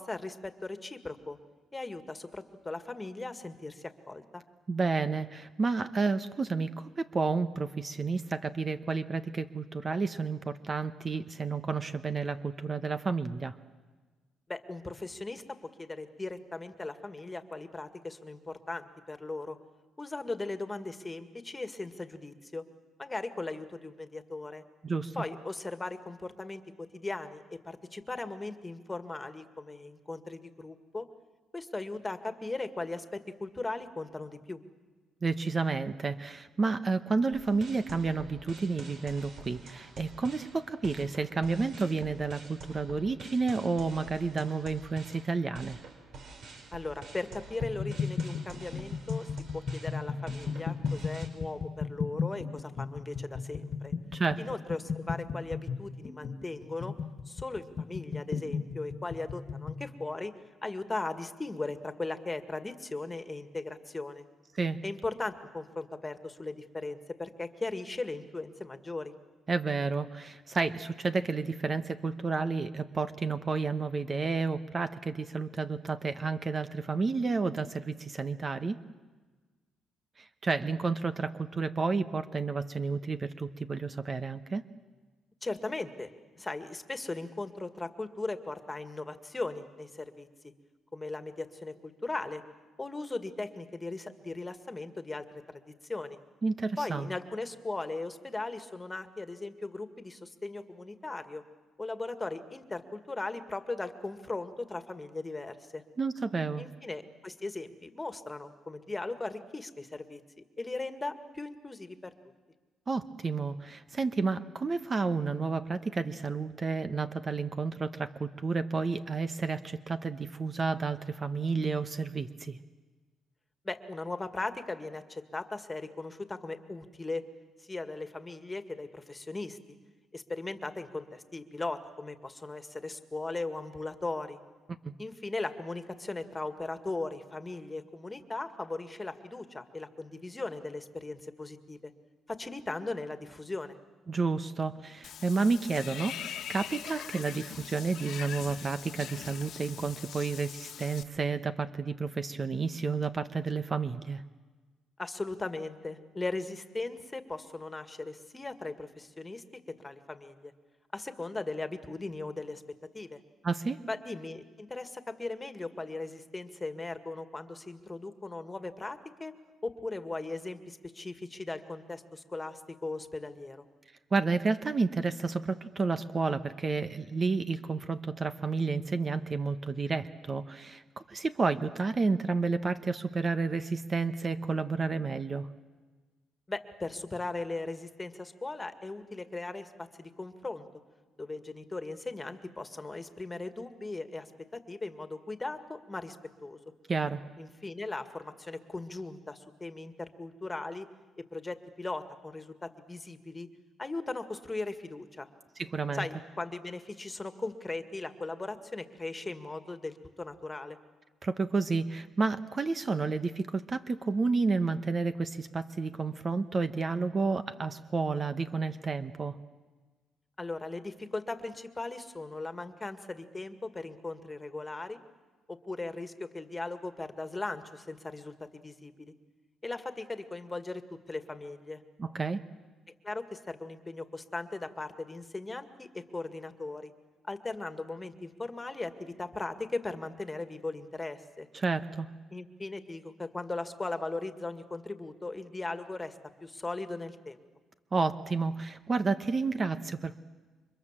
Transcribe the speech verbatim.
il rispetto reciproco e aiuta soprattutto la famiglia a sentirsi accolta. Bene, ma eh, scusami, come può un professionista capire quali pratiche culturali sono importanti se non conosce bene la cultura della famiglia? Beh, un professionista può chiedere direttamente alla famiglia quali pratiche sono importanti per loro, usando delle domande semplici e senza giudizio, magari con l'aiuto di un mediatore. Giusto? Poi osservare i comportamenti quotidiani e partecipare a momenti informali come incontri di gruppo, questo aiuta a capire quali aspetti culturali contano di più. Decisamente. Ma, ehm, quando le famiglie cambiano abitudini vivendo qui, ehm, come si può capire se il cambiamento viene dalla cultura d'origine o magari da nuove influenze italiane? Allora, per capire l'origine di un cambiamento si può chiedere alla famiglia cos'è nuovo per loro e cosa fanno invece da sempre. Certo, Inoltre osservare quali abitudini mantengono solo in famiglia, ad esempio, e quali adottano anche fuori, aiuta a distinguere tra quella che è tradizione e integrazione. È sì, importante un confronto aperto sulle differenze perché chiarisce le influenze maggiori. è vero. Sai, succede che le differenze culturali, ehm, portino poi a nuove idee o pratiche di salute adottate anche da altre famiglie o da servizi sanitari? Cioè, l'incontro tra culture poi porta a innovazioni utili per tutti, voglio sapere anche. Certamente, sai, spesso l'incontro tra culture porta a innovazioni nei servizi, come la mediazione culturale o l'uso di tecniche di, risa- di rilassamento di altre tradizioni. Poi in Interessante. alcune scuole e ospedali sono nati ad esempio gruppi di sostegno comunitario o laboratori interculturali proprio dal confronto tra famiglie diverse. Non sapevo. Infine, questi esempi mostrano come il dialogo arricchisca i servizi e li renda più inclusivi per tutti. Ottimo. Senti, ma come fa una nuova pratica di salute nata dall'incontro tra culture poi a essere accettata e diffusa da altre famiglie o servizi? Beh, una nuova pratica viene accettata se è riconosciuta come utile sia dalle famiglie che dai professionisti e sperimentata in contesti pilota, come possono essere scuole o ambulatori. Mm-mm. Infine, la comunicazione tra operatori, famiglie e comunità favorisce la fiducia e la condivisione delle esperienze positive, facilitandone la diffusione. Giusto. Eh, ma mi chiedono, capita che la diffusione di una nuova pratica di salute incontri poi resistenze da parte di professionisti o da parte delle famiglie? Assolutamente. Le resistenze possono nascere sia tra i professionisti che tra le famiglie, a seconda delle abitudini o delle aspettative. Ah sì? Ma dimmi, ti interessa capire meglio quali resistenze emergono quando si introducono nuove pratiche oppure vuoi esempi specifici dal contesto scolastico o ospedaliero? Guarda, in realtà mi interessa soprattutto la scuola perché lì il confronto tra famiglie e insegnanti è molto diretto. Come si può aiutare entrambe le parti a superare resistenze e collaborare meglio? Beh, per superare le resistenze a scuola è utile creare spazi di confronto, dove genitori e insegnanti possano esprimere dubbi e aspettative in modo guidato ma rispettoso. Chiaro, Infine, la formazione congiunta su temi interculturali e progetti pilota con risultati visibili aiutano a costruire fiducia. Sai, sicuramente. quando i benefici sono concreti, la collaborazione cresce in modo del tutto naturale. Proprio così. Ma quali sono le difficoltà più comuni nel mantenere questi spazi di confronto e dialogo a a scuola, dico nel tempo? Allora, le difficoltà principali sono la mancanza di tempo per incontri regolari, oppure il rischio che il dialogo perda slancio senza risultati visibili, e la fatica di coinvolgere tutte le famiglie. Ok? È chiaro che serve un impegno costante da parte di insegnanti e coordinatori, alternando momenti informali e attività pratiche per mantenere vivo l'interesse. Certo. Infine ti dico che quando la scuola valorizza ogni contributo, il dialogo resta più solido nel tempo. Ottimo. Guarda, ti ringrazio per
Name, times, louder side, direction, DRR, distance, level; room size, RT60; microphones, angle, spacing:
voice 1, 0.0-1.4 1.7-4.4 14.5-15.4 15.8-19.6 20.0-22.6 23.0-24.6 25.2-31.1 31.5-34.6 46.7-53.9 54.4-56.9 57.3-60.3 60.6-64.2 64.8-69.1 85.4-90.5 90.9-92.4 92.8-95.3 95.5-96.2 96.8-101.4 101.8-105.8 106.6-110.2 110.6-112.1 123.6-127.2 127.6-129.6 130.1-134.4 135.0-141.9 142.3-143.8 155.0-159.4 159.8-160.5 160.9-162.6 162.9-163.2 163.9-169.3 169.6-173.6 186.5-190.7 191.2-196.2 196.4-196.6 197.4-200.9 201.2-203.5 203.8-205.3 205.9-210.8 220.4-225.0 225.5-229.1 229.6-231.8 233.0-236.9 237.3-241.5 242.3-247.4, left 2 dB, 20° left, 9 dB, 2.0 m, -38 dB
voice 2, 4.7-13.6 24.8-25.2 35.2-45.8 54.1-54.4 64.5-64.8 69.5-78.8 80.2-84.6 96.4-97.1 106.0-106.6 112.9-122.6 134.8-134.9 144.1-154.2 163.4-163.8 174.1-185.5 196.9-197.2 205.6-206.1 211.2-219.4 232.0-232.4 241.5-242.1 247.9-250.2, right 4 dB, 35° right, 10 dB, 1.1 m, -31 dB
sound 1, 37.3-51.3, right 3 dB, 70° right, 4.8 m, -48 dB
sound 2, 47.6-59.9, left 5 dB, 45° left, 1.7 m, -35 dB
Water / Bathtub (filling or washing), 145.0-151.0, left 9 dB, 75° left, 1.5 m, -42 dB
29.0 x 24.5 x 7.5 m, 1.3 s
cardioid pair, 90°, 0 cm